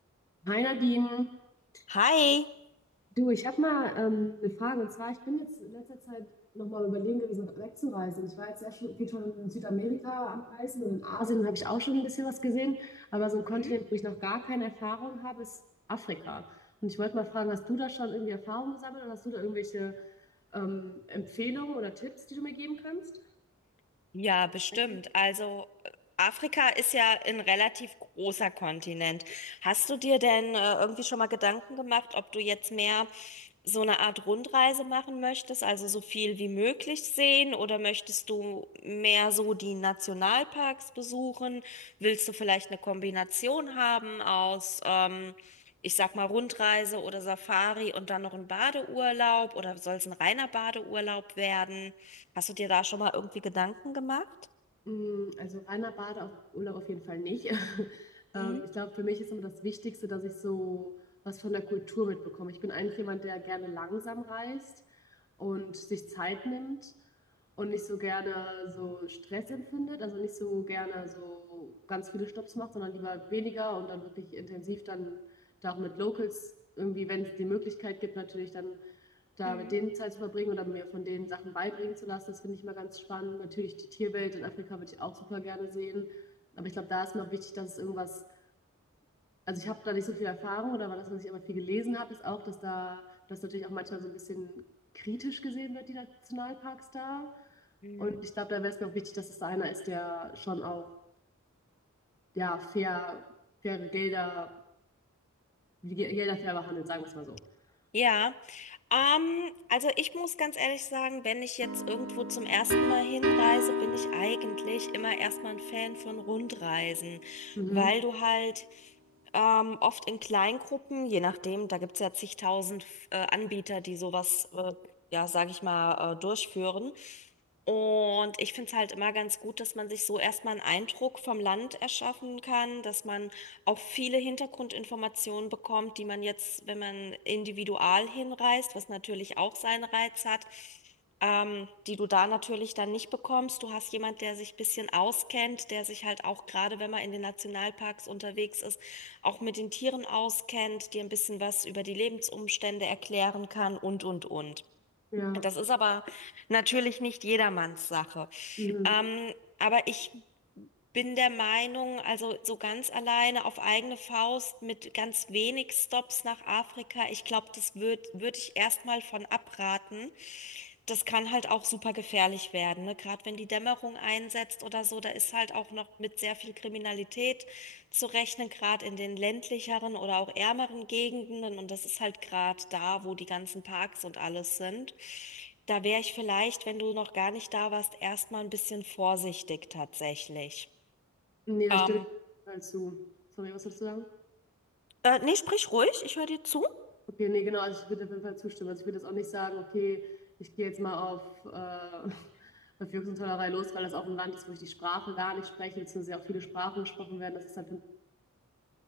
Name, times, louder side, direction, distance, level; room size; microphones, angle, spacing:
voice 1, 0.4-1.3 1.7-1.8 3.2-6.3 6.5-15.5 15.9-19.9 20.5-23.0 24.9-25.0 54.9-60.9 61.2-64.6 65.4-66.9 67.6-75.2 75.6-76.4 76.8-78.8 79.4-86.2 86.6-88.1 89.5-93.0 93.3-94.6 94.9-97.3 98.0-100.9 102.3-103.2 103.6-104.5 105.8-107.4 117.6-117.9 155.1-155.5 158.6-158.9 191.5-192.0 192.5-193.0 193.4-194.1 197.2-200.0 200.4-207.8, left 1 dB, 15° left, 2.5 m, -35 dB
voice 2, 1.9-2.5 13.6-13.7 24.1-25.6 26.2-45.6 45.8-54.3 58.3-58.6 79.5-79.7 97.8-98.2 107.9-118.9 119.3-124.7 125.1-127.3 127.7-140.8 141.2-154.5 155.4-159.3 159.6-160.2 160.6-160.7 160.9-190.7 191.7-192.0 195.0-196.7, left 5 dB, 35° left, 1.0 m, -31 dB
sound 1, 111.6-117.3, left 1 dB, 65° right, 3.4 m, -32 dB
26.0 x 21.5 x 9.6 m
head